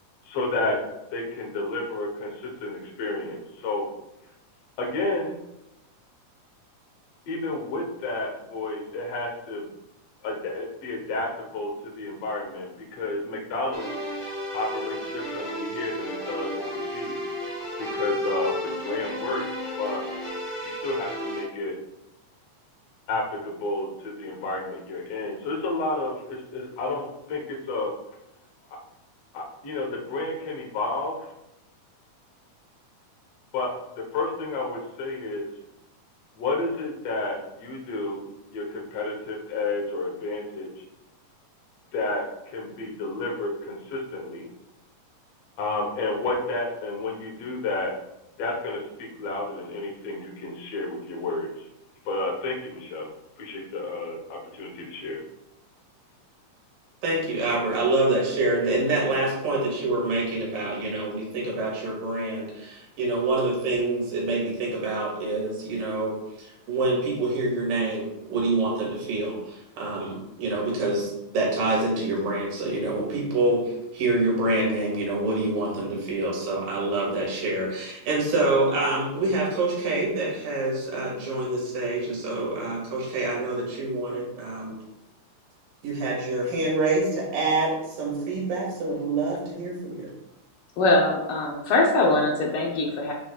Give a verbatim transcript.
so that they can deliver a consistent experience. So again, even with that voice, it has to adapt, be adaptable to the environment, because McDonald's operates differently here than it does overseas, because uh, the brand works, but you still have to make it applicable to the environment you're in. So there's a lot of, it's, it's, I don't think it's a, you know, the brand can evolve, but the first thing I would say is, what is it that you do, your competitive edge or advantage, that can be delivered consistently? Um, and what that, and when you do that, that's going to speak louder than anything you can share with your words. But uh, thank you, Michelle. Appreciate the uh, opportunity to share. Thank you, Albert. I love that share. And that last point that you were making about, you know, when you think about your brand, you know, one of the things it made me think about is, you know, when people hear your name, what do you want them to feel? Um, you know, because that ties into your brand. So, you know, when people hear your brand name, you know, what do you want them to feel? So I love that share. And so um, we have Coach K that has uh, joined the stage. And so, uh, Coach K, I know that you wanted... Um, you had your hand raised to add some feedback, so we'd love to hear from you. Well, um, first I wanted to thank you for having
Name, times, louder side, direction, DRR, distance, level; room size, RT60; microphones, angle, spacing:
voice 1, 0.3-0.8 1.1-3.9 4.8-5.4 7.3-9.7 10.2-11.3 11.5-13.9 14.5-17.2 17.8-19.4 19.8-20.0 20.6-21.8 23.1-27.9 29.3-31.2 33.5-33.7 34.1-35.5 36.4-38.3 38.5-40.7 41.9-42.3 42.5-44.5 45.6-47.9 48.4-51.5 52.1-53.1 53.4-55.2, left 2 dB, 60° left, -1 dB, 1.8 m, -31 dB
sound 1, 13.7-21.4, equal, 40° left, 0.4 m, -33 dB
voice 2, 57.0-84.7 85.8-90.1, right 2 dB, 80° right, -3 dB, 4.0 m, -26 dB
voice 3, 90.8-93.1, left 2 dB, 85° left, -1 dB, 1.2 m, -22 dB
9.8 x 7.0 x 2.4 m, 0.87 s
omnidirectional pair, 3.8 m